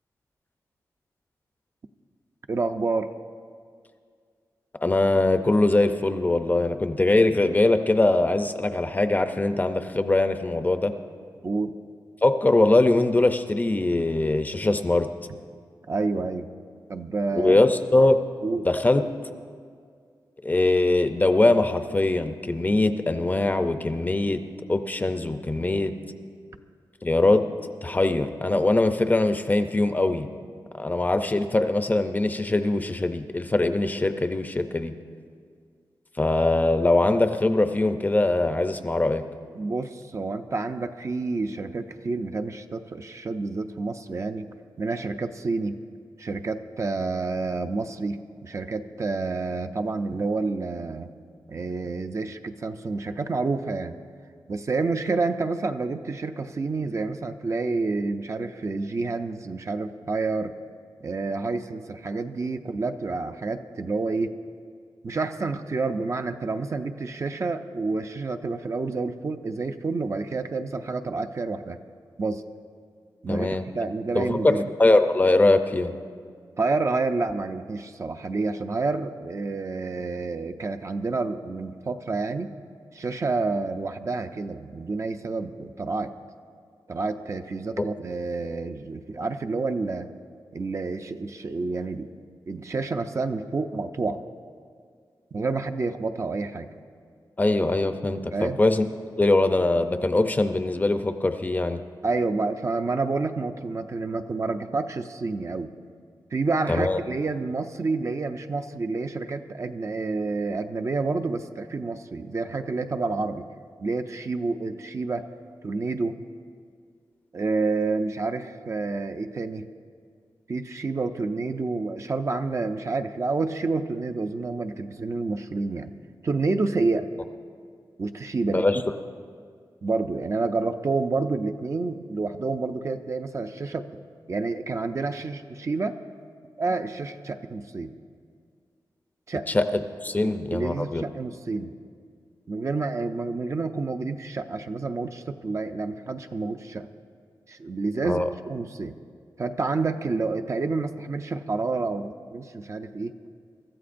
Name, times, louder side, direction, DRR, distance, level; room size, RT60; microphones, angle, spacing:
voice 1, 2.5-3.1 11.4-11.8 15.9-16.5 16.9-17.6 18.4-18.7 39.5-44.5 44.8-45.8 46.2-51.1 51.5-54.0 54.5-60.5 61.0-64.3 65.0-71.8 72.2-72.4 73.2-74.7 76.6-82.5 82.9-86.1 86.9-90.1 90.5-92.1 92.5-94.2 95.3-96.7 98.3-98.6 102.0-105.7 106.3-113.4 113.8-115.2 115.6-116.1 117.3-119.7 120.5-125.9 126.2-127.1 128.0-128.8 129.8-133.9 134.3-135.9 136.6-138.0 139.3-139.5 140.2-141.8 142.5-146.9 147.5-148.9 149.4-153.1, right 3 dB, 40° right, 7 dB, 0.5 m, -29 dB
voice 2, 4.8-10.9 12.2-15.1 17.3-18.2 18.6-19.0 20.4-24.4 24.7-25.9 27.0-27.4 27.8-30.3 30.8-34.9 36.2-39.2 73.3-73.6 74.1-75.9 97.4-98.8 99.2-101.8 106.7-107.0 128.5-128.8 139.5-141.0 148.0-148.2, left 2 dB, 20° left, 8 dB, 0.5 m, -22 dB
24.0 x 14.0 x 2.6 m, 2.1 s
wide cardioid pair, 135°, 8 cm